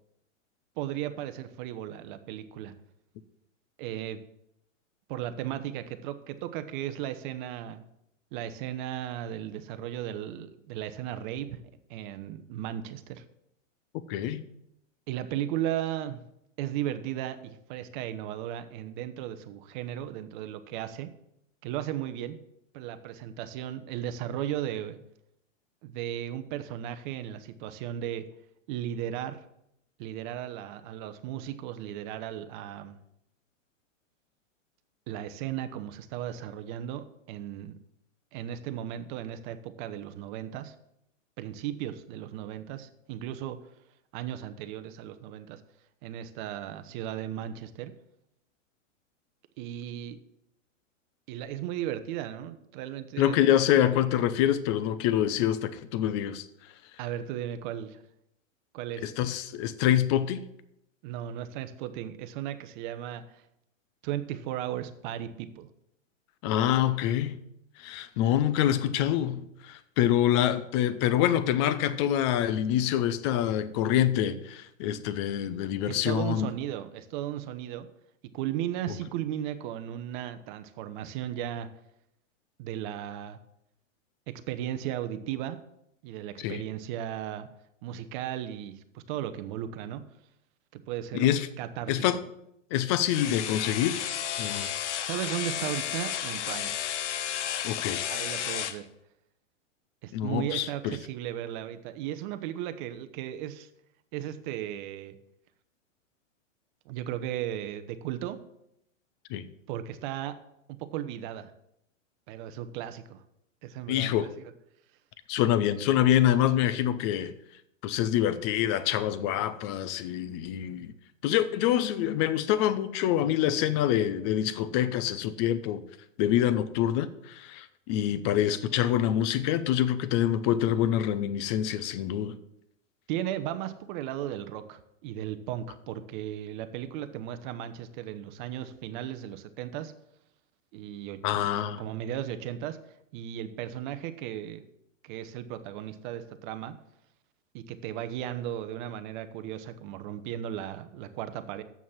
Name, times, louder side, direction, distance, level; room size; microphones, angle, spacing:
voice 1, 0.8-2.7 3.8-4.2 5.1-7.8 8.3-11.6 11.9-13.2 15.1-16.2 16.6-21.1 21.6-22.4 22.7-25.0 25.8-28.2 28.7-29.4 30.0-33.0 35.1-37.7 38.3-40.7 41.4-43.6 44.1-45.6 46.0-47.9 49.6-50.2 51.3-53.4 57.0-58.0 58.7-59.1 61.0-63.4 64.0-65.7 75.9-77.9 78.3-81.7 82.6-83.4 84.3-85.6 86.0-87.5 87.8-90.0 90.7-92.0 95.0-96.8 98.1-98.9 100.0-103.7 104.1-105.2 106.9-108.4 109.7-110.3 110.7-111.5 112.3-113.2 113.6-114.3 133.1-139.9 140.7-142.8 143.1-144.6 145.0-146.7 147.5-151.6, right 11 dB, 40° right, 0.8 m, -36 dB
voice 2, 14.1-14.4 53.2-56.4 59.0-60.5 66.4-67.4 67.8-76.5 86.4-86.6 91.1-91.5 91.9-92.2 92.7-94.1 94.4-94.7 97.6-98.1 100.1-101.0 109.3-109.5 113.9-114.3 115.3-117.3 117.8-120.9 121.2-125.8 126.2-132.4 141.2-141.8, left 11 dB, 25° left, 0.4 m, -26 dB
Caulking Hammer, 93.1-98.8, left 10 dB, 60° left, 0.8 m, -32 dB
7.3 x 6.2 x 7.2 m
hypercardioid pair, 125°, 39 cm